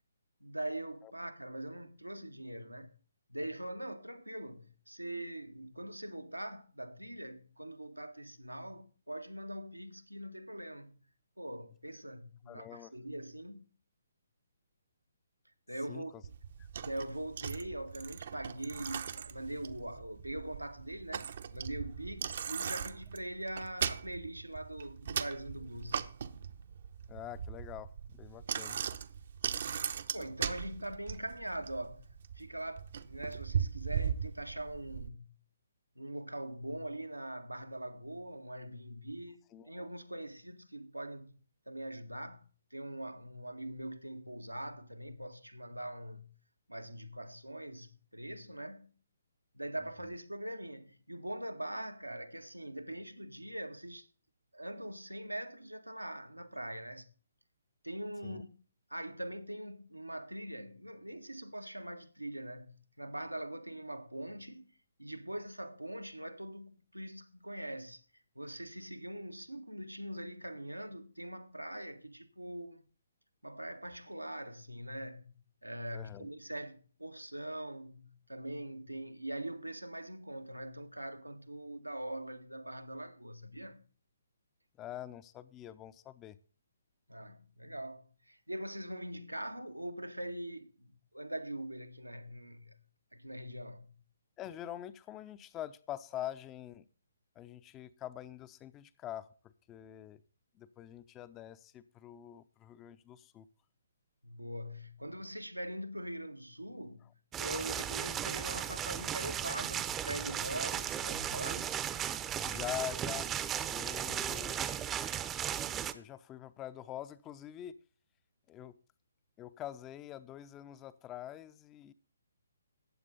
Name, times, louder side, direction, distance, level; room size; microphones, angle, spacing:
voice 1, 0.4-2.9 3.3-11.0 11.4-13.7 15.7-16.1 16.8-26.0 30.1-35.3 35.9-46.3 46.7-48.9 49.5-54.1 54.5-57.1 57.8-58.5 58.9-64.7 65.0-68.0 68.3-72.8 73.4-75.3 75.6-83.8 87.1-92.8 93.1-93.9 104.2-107.1 107.4-111.7, right 1 dB, 90° right, 1.7 m, -42 dB
voice 2, 12.5-12.9 15.9-16.0 16.6-16.7 27.1-28.8 39.5-39.9 58.2-58.4 75.9-76.3 84.8-86.4 94.4-96.9 97.3-99.3 99.7-100.2 100.5-103.5 112.4-113.3 113.7-114.7 115.9-117.8 118.5-118.8 119.4-121.9, left 11 dB, 20° left, 0.7 m, -45 dB
Bicycle, 16.2-35.1, right 7 dB, 50° right, 0.9 m, -39 dB
sound 1, 107.3-115.9, right 10 dB, 15° right, 0.8 m, -36 dB
15.0 x 9.7 x 4.0 m
figure-of-eight pair, 135°, 0 cm